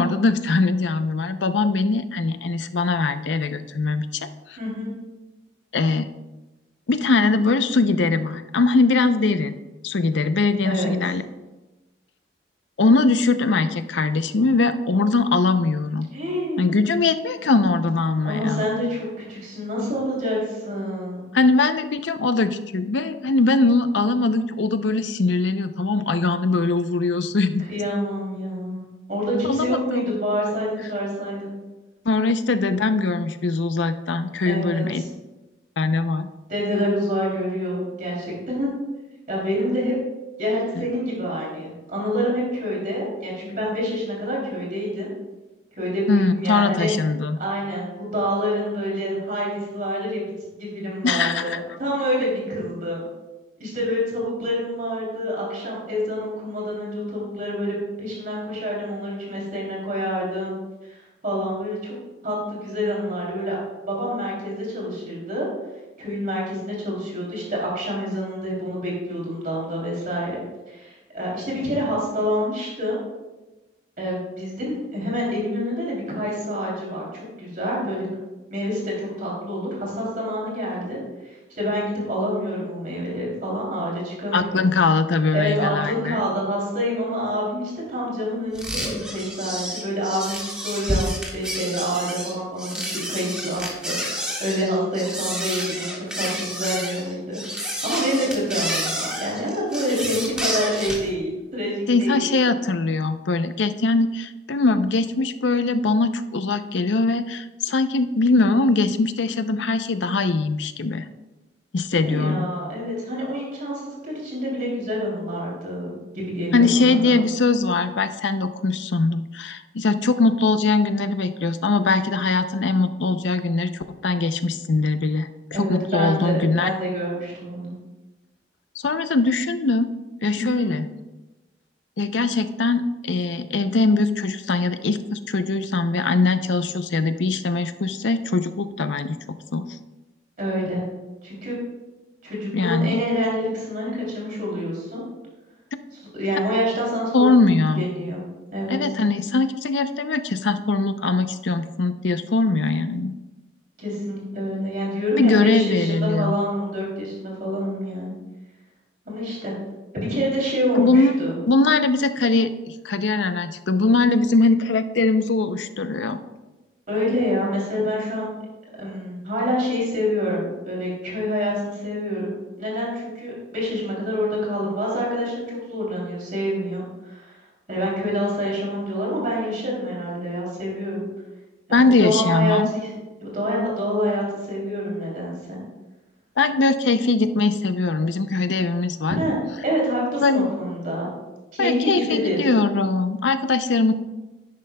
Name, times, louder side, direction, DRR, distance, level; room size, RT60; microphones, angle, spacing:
voice 1, 0.0-4.3 5.7-6.1 6.9-9.6 9.8-11.2 12.8-16.1 16.6-18.7 21.3-27.7 29.4-30.1 32.1-35.0 35.8-36.3 40.8-40.9 46.1-47.4 51.0-51.6 84.3-86.2 101.9-111.1 111.7-112.5 116.5-126.7 128.8-129.9 130.2-130.9 132.0-139.8 142.5-143.0 147.1-147.9 148.7-153.2 155.2-156.4 160.8-161.2 161.5-166.2 181.7-182.7 186.4-189.2 190.2-190.5 191.6-193.9, left 3 dB, 85° left, 11 dB, 0.6 m, -21 dB
voice 2, 4.6-4.9 10.6-10.9 16.1-16.7 18.2-21.2 27.7-31.5 34.4-35.0 36.5-38.7 39.3-39.9 40.4-45.1 45.8-46.9 47.4-50.2 50.6-53.0 53.6-60.5 60.9-61.0 61.2-61.9 62.2-63.6 63.8-65.5 66.0-70.4 70.7-73.0 74.0-77.0 77.4-78.1 78.5-81.0 81.2-84.7 85.3-102.2 111.9-115.9 116.1-117.1 125.5-127.7 130.3-130.7 140.4-140.9 141.2-141.6 142.2-145.0 146.1-147.4 147.8-148.3 148.5-148.8 153.8-158.1 159.0-159.5 159.9-161.3 166.9-168.3 168.8-177.4 177.7-181.1 181.7-182.9 183.2-185.6 189.1-189.3 189.6-191.1 191.5-192.4, equal, 45° right, -3 dB, 3.0 m, -27 dB
sound 1, 88.6-101.1, equal, 5° right, 1.7 m, -29 dB
12.0 x 10.5 x 2.3 m, 1.1 s
head